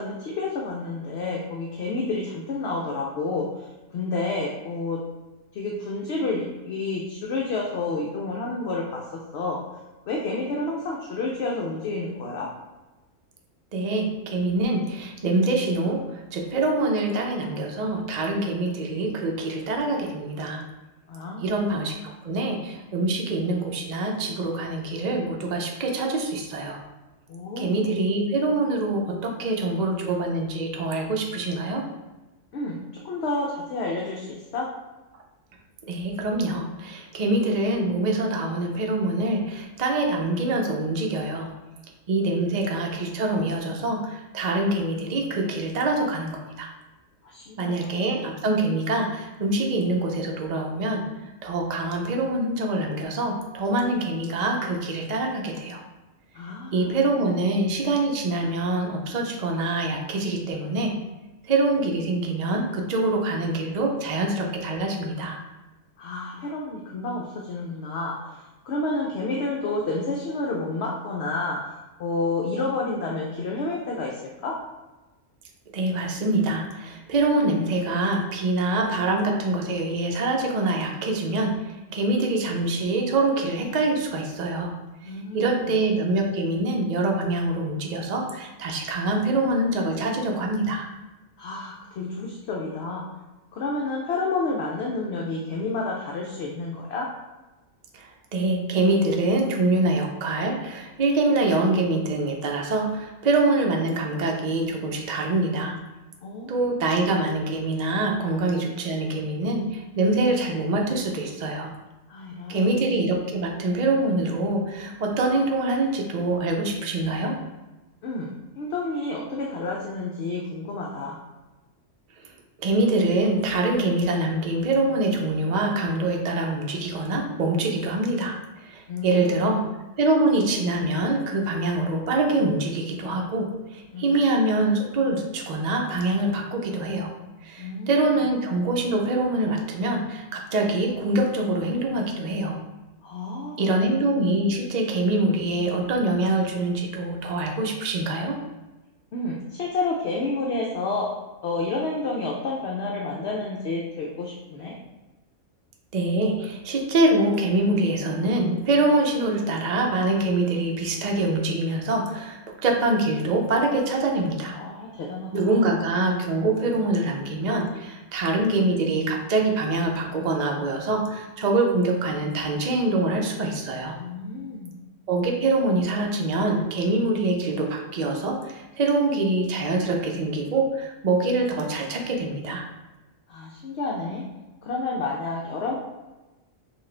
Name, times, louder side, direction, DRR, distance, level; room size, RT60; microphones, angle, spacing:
voice 1, 0.0-5.0 5.5-9.6 10.1-12.5 21.1-21.6 27.3-28.1 32.5-34.7 42.3-42.6 47.2-48.2 56.3-56.9 66.0-71.7 72.0-74.6 85.0-85.7 91.4-93.1 93.5-97.1 106.2-106.7 108.2-108.3 112.1-112.8 118.0-121.1 128.9-129.6 133.9-134.2 137.6-138.3 143.0-143.8 149.1-151.1 151.4-154.8 164.5-165.8 174.0-174.7 183.3-184.2 184.6-185.7, left 3 dB, 60° left, -1 dB, 0.8 m, -30 dB
voice 2, 13.7-20.6 21.4-26.8 27.6-31.8 35.9-41.5 42.1-46.7 47.6-51.0 51.4-55.8 56.7-60.9 61.5-65.4 75.7-84.7 85.3-90.9 97.9-105.8 106.5-111.7 112.5-117.4 122.6-129.6 130.0-137.1 137.4-142.6 143.6-148.4 155.9-164.5 165.3-174.0 175.1-182.6, right 2 dB, 45° right, 1 dB, 0.5 m, -24 dB
5.9 x 2.4 x 3.3 m, 1.1 s
omnidirectional pair, 1.4 m